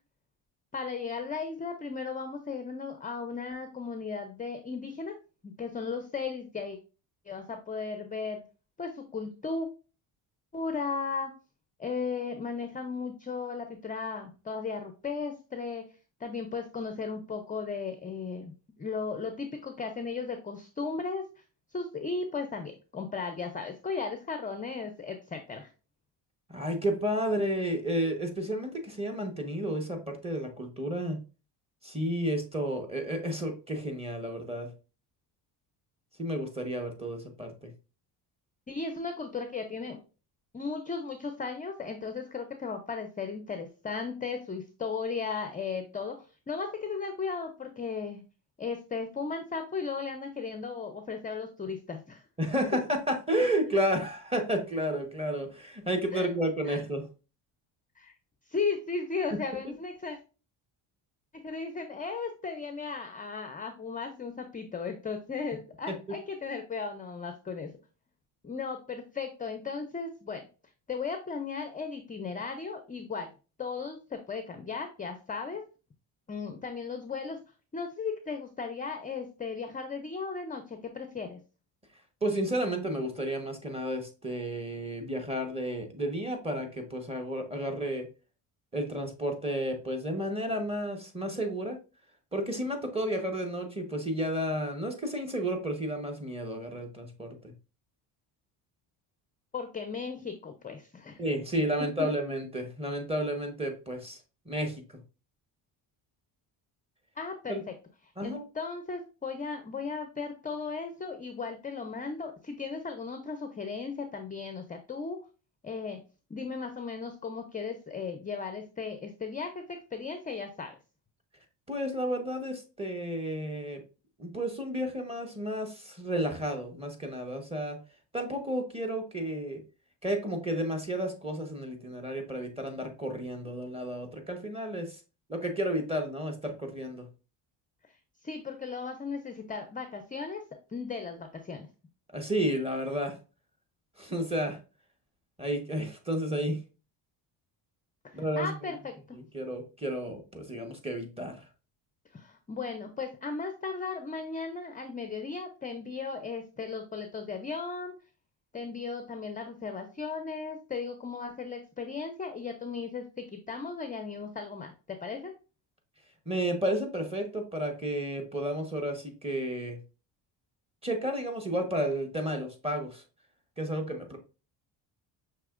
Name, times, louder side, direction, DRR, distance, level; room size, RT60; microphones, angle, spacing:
voice 1, 0.7-5.2 5.4-6.8 7.3-8.4 8.8-9.7 10.5-11.3 11.8-15.8 16.2-18.5 18.8-21.3 21.7-25.7 38.7-40.0 40.5-46.2 46.5-48.2 48.6-52.2 56.1-56.3 56.7-56.8 58.0-58.1 58.5-60.2 61.4-67.7 68.4-70.5 70.9-73.3 73.6-75.6 76.3-77.4 77.7-81.4 99.5-101.2 107.2-107.6 108.2-115.2 115.6-116.0 116.3-120.7 138.2-140.4 140.7-141.7 148.1-149.2 152.1-157.9 158.5-165.3, left 5 dB, 15° left, 6 dB, 0.4 m, -36 dB
voice 2, 26.5-31.2 31.8-34.7 36.2-37.7 52.4-57.0 59.6-59.7 82.2-88.1 88.7-91.8 92.3-97.5 101.2-104.2 104.5-104.8 107.5-107.7 108.2-108.5 121.7-123.8 124.2-127.8 128.1-129.6 130.0-135.0 135.3-137.0 142.1-143.2 144.0-144.6 145.4-146.6 148.1-148.7 149.1-151.4 166.3-169.8 170.8-173.0 173.6-174.2, equal, 10° right, 4 dB, 1.0 m, -32 dB
5.8 x 2.9 x 2.4 m, 0.33 s
cardioid pair, 85°, 50 cm